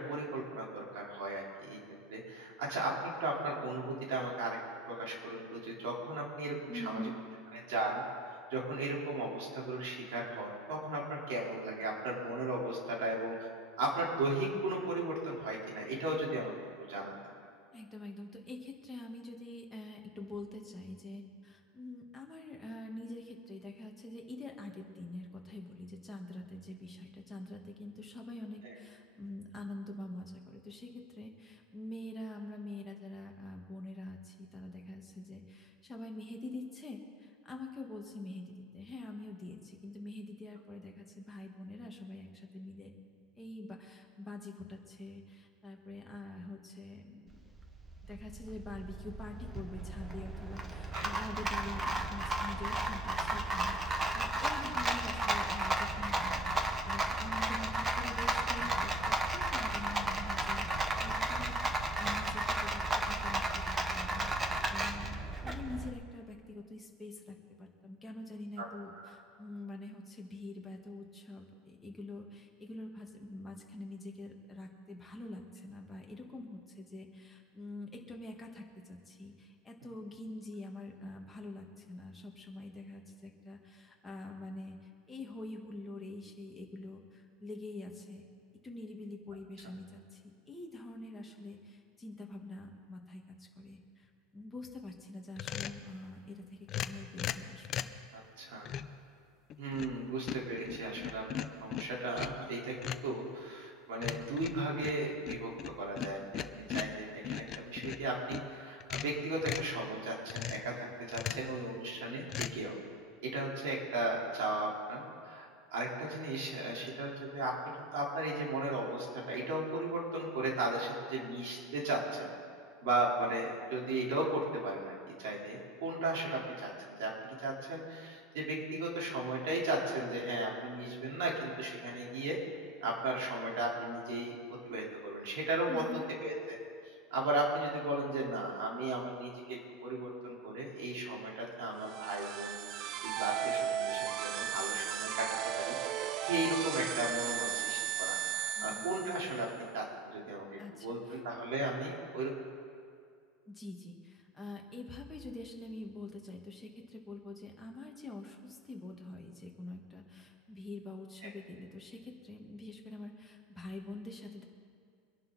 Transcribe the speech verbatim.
পরিকল্পনা দরকার হয় আরকি এই ক্ষেত্রে। আচ্ছা আপনি একটু আপনার অনুভূতিটা আমাকে আরেকটু প্রকাশ করুন তো যে যখন আপনি এরকম হুম, হুম। সামাজিক অনুষ্ঠানে যান, যখন এরকম অবস্থাগুলোর শিকার হন, তখন আপনার কেমন লাগে? আপনার মনের অবস্থাটা এবং আপনার দৈহিক কোনো পরিবর্তন হয় কিনা? এটাও যদি আমাকে একটু জানাতেন। একদম, একদম। তো এক্ষেত্রে আমি যদি অ্যা একটু বলতে চাই যে উম আমার আ নিজের ক্ষেত্রেই দেখা যাচ্ছে যে ঈদের আগের দিনের কথাই বলি যে চাঁদ রাতের যে বিষয়টা, চাঁদ রাতে কিন্তু সবাই অনেক হ্যাঁ, উম আনন্দ বা মজা করে। তো সেক্ষেত্রে মেয়েরা আমরা মেয়েরা যারা আ বোনেরা আছি তারা দেখা যাচ্ছে যে সবাই মেহেদি দিচ্ছে, আমাকেও বলছে মেহেদি দিতে। হ্যাঁ, আমিও দিয়েছি। কিন্তু মেহেদি দেওয়ার পরে দেখা যাচ্ছে ভাই-বোনেরা সবাই একসাথে মিলে এই বা বাজি ফোটাচ্ছে। তারপরে আ হচ্ছে দেখা যাচ্ছে যে বারবিকিউ পার্টি করবে ছাদে অথবা আ আমাদের বাড়ির মাঝখানে যে উঠানটা আছে ওখানে। তো এই ধরনের হচ্ছে আ যখন আ অনেক আনন্দমাখা পরিবেশ তৈরি করত, তখন যেন মনে হয় যে আ আসলে আ নিজেকে প্রোডাক্টিভিটি রাখতে পারতাম বা আ মানে নিজের একটা ব্যক্তিগত স্পেস রাখতে পারতাম। কেন জানি না এত আচ্ছা। উম মানে হচ্ছে ভিড় বা এত উৎসব এ এগুলো এগুলোর ভাজ মাঝখানে নিজেকে রাখতে ভালো লাগছে না বা এরকম হচ্ছে যে উম একটু আমি একা থাকতে চাচ্ছি। এত ঘিঞ্জি আমার আ ভালো লাগছে না। সবসময় দেখা যাচ্ছে যে একটা আ মানে এই হই হুল্লোড় এই সেই এগুলো লেগেই আছে। একটু নিরিবিলি পরিবেশ আচ্ছা। আমি চাচ্ছি। এই ধরনের আসলে চিন্তাভাবনা মাথায় কাজ করে। উম বুঝতে পারছি না যে আসলে আ এটা থেকে কিভাবে বেরিয়ে আসবো? আচ্ছা। হুম, বুঝতে পেরেছি আসলে আপনার সমস্যাটা এইটা কিন্তু মানে দুই ভাগে বিভক্ত করা যায় আরকি। আপনি চাইলে দেখেন একটা বিষয় কি আপনি আ ব্যক্তিগত একটা সময় চাচ্ছেন, একা থাকতে চাচ্ছেন ওই অনুষ্ঠানে থেকেও। এটা হচ্ছে একটা চাওয়া আপনার। আরেকটা জিনিস আ সেটা হচ্ছে যে আপনি কিন্তু আপনার এই যে মনের অবস্থাটা এটাও পরিবর্তন করে তাদের সাথে যে মিশতে চাচ্ছেন বা মানে যদি এটাও করতে পারেন আরকি চাইলে, কোনটা আসলে আপনি চাচ্ছেন? যে আপনি কি চাচ্ছেন যে ব্যক্তিগত সময়টাই চাচ্ছেন যে হ্যাঁ, আপনি মিশবেন না কিন্তু সেখানে গিয়ে আপনার সময়টা আপনি নিজেই অতিবাহিত করবেন। সেটারও হু, হু। পদ্ধতি রয়েছে। আবার আপনি যদি বলেন যে না, আমি আমার নিজেকে একটু পরিবর্তন করে এই সময়টাতে আমার ভাই-বোন কিংবা আত্মীয়স্বজনদের সাথে যেন ভালো সময় কাটাতে পারি, এইরকম একটা মনোভাব সৃষ্টি করা। আ হুম। কোনটা আসলে আপনি চাচ্ছেন যদি আমাকে একটু আচ্ছা। বলতেন তাহলে আমি ঐরকম জি, জি। আ এভাবে যদি আসলে আমি বলতে চাই তো সেক্ষেত্রে বলব যে আমার যে অস্বস্তি বোধ হয় যে কোনো একটা ভিড় বা হ্যাঁ, উৎসবে গেলে তো সেক্ষেত্রে বিশেষ করে আমার ভাই-বোনদের সাথে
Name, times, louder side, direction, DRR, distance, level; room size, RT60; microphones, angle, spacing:
voice 1, 0.1-1.8 2.1-4.6 4.9-7.0 7.5-8.0 8.3-13.5 13.8-16.5 16.8-17.1 28.6-28.7 50.9-51.1 68.6-68.7 69.0-69.1 98.1-98.7 99.6-101.2 101.6-105.5 105.8-112.7 113.2-117.5 117.9-122.3 122.8-124.9 125.2-132.4 132.8-134.3 134.7-135.8 136.2-136.6 136.8-149.5 149.7-152.3, right 2 dB, 75° right, -2 dB, 4.0 m, -36 dB
voice 2, 6.7-7.1 17.7-42.9 43.4-47.4 48.1-60.7 61.0-88.2 88.6-90.2 90.5-96.4 96.7-97.9 135.7-136.1 148.6-148.9 150.6-151.2 153.5-164.4, left 2 dB, 10° left, 0 dB, 1.6 m, -46 dB
Rattle, 47.3-65.9, right 1 dB, 15° right, 1.0 m, -34 dB
sound 1, 95.4-95.8 96.7-98.0 98.6-99.0 99.5-100.0 100.3-102.5 102.8-103.1 104.0-108.5 108.8-109.7 110.3-110.7 111.1-111.5 112.3-112.5, left 10 dB, 30° left, 0.5 m, -39 dB
sound 2, 141.8-149.5, right 11 dB, 40° right, 0.4 m, -36 dB
24.0 x 11.0 x 4.1 m, 2.2 s
supercardioid pair, 165°, 0 cm